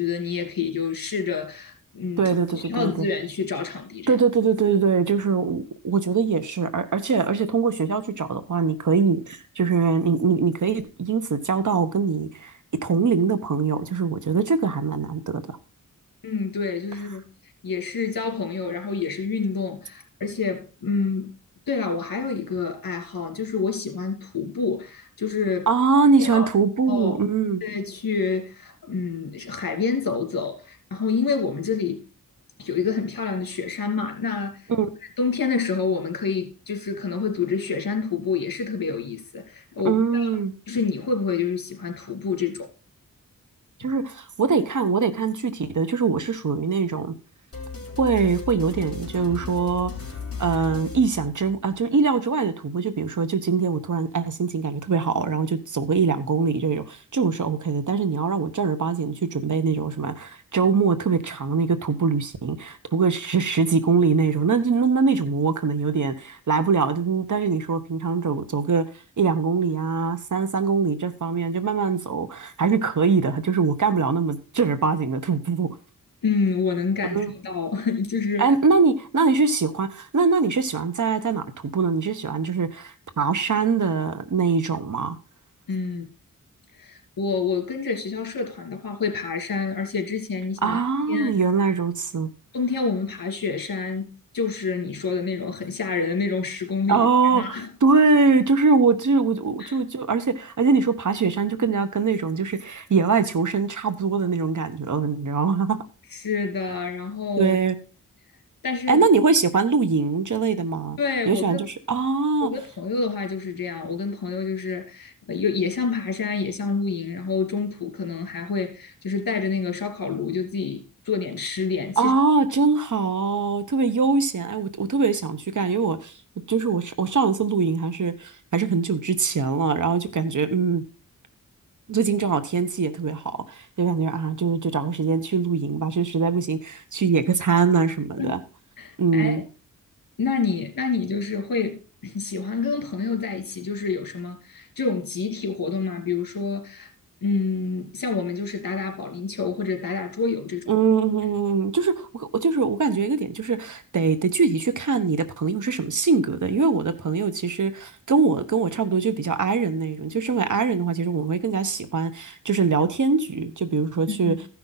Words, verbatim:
觉得你也可以就试着，嗯，对对对对学校的资对对。源去找场地这样。对对对对对对，就是我我觉得也是，而而且而且通过学校去找的话，你可以就是你你你可以因此交到跟你同龄的朋友，就是我觉得这个还蛮难得的。嗯，对，就是也是交朋友，然后也是运动，而且，嗯，对了，我还有一个爱好，就是我喜欢徒步，就是哦，你喜欢徒步，哦，嗯。对，去嗯海边走走，然后因为我们这里有一个很漂亮的雪山嘛，那嗯冬天的时候我们可以就是可能会组织雪山徒步，也是特别有意思。我不知道，嗯。就是你会不会就是喜欢徒步这种？就是我得看，我得看具体的，就是我是属于那种会会有点，就是说，嗯、意想之啊、就是意料之外的突破。就比如说，就今天我突然哎心情感觉特别好，然后就走个一两公里这种，这种是 OK 的。但是你要让我正儿八经去准备那种什么周末特别长的一个徒步旅行，徒个十十几公里那种，那那那那种我可能有点来不了。嗯但是你说平常走走个一两公里啊，三三公里这方面就慢慢走还是可以的，就是我干不了那么正儿八经的徒步。嗯，我能感受到，就哎，是那你那你是喜欢那那你是喜欢在在哪儿徒步呢？你是喜欢就是爬山的那一种吗？嗯。我我跟着学校社团的话会爬山，而且之前你想冬啊，天原来如此。冬天我们爬雪山，就是你说的那种很吓人的那种十公里。哦，对，就是我就我就我就就，而且而且你说爬雪山就更加跟那种就是野外求生差不多的那种感觉了，你知道吗？是的，然后对。哎，但是那你会喜欢露营之类的吗？你对我跟会喜欢就是啊。我跟朋友的话就是这样，我跟朋友就是呃有也像爬山，也像露营，然后中途可能还会就是带着那个烧烤炉，就自己做点吃点。其实啊，真好，特别悠闲。哎，我我特别想去干，因为我我就是我我上一次露营还是还是很久之前了，然后就感觉嗯，最近正好天气也特别好，就感觉啊，就就找个时间去露营吧，就实在不行去野个餐呐、什么的。嗯。哎，那你那你就是会喜欢跟朋友在一起，就是有什么这种集体活动吗？比如说，嗯，像我们就是打打保龄球或者打打桌游这种。嗯，嗯嗯就是我，我就是我感觉一个点就是得得具体去看你的朋友是什么性格的，因为我的朋友其实跟我跟我差不多，就比较 i 人那种。就身为 i 人的话，其实我会更加喜欢就是聊天局，就比如说去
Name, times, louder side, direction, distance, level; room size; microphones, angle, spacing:
voice 1, 0.0-4.2 16.2-17.2 17.6-21.3 21.7-25.7 26.2-26.5 26.9-27.2 27.6-32.0 32.6-34.7 35.2-40.3 40.7-42.7 43.8-43.9 76.2-78.4 85.7-86.1 86.8-90.8 91.1-91.4 92.5-94.1 94.3-97.7 99.6-99.8 106.2-107.6 108.6-109.0 111.0-111.7 112.4-122.1 138.2-138.3 138.8-139.4 140.2-146.9 147.2-150.7 164.1-164.4, left 5 dB, 75° left, 2.5 m, -27 dB
voice 2, 2.2-3.1 4.1-12.5 12.8-15.6 25.7-27.6 34.7-34.9 39.8-40.5 43.8-47.1 48.0-49.9 50.4-68.9 69.2-75.8 77.1-77.3 78.4-85.2 90.6-92.3 96.9-105.8 107.4-107.7 108.9-111.0 111.3-112.5 122.0-126.1 126.5-130.8 131.9-138.4 139.0-139.4 150.7-164.4, right 5 dB, 60° right, 1.2 m, -22 dB
sound 1, 47.5-51.8, left 4 dB, 45° left, 3.7 m, -36 dB
15.0 x 5.9 x 4.0 m
wide cardioid pair, 80°, 34 cm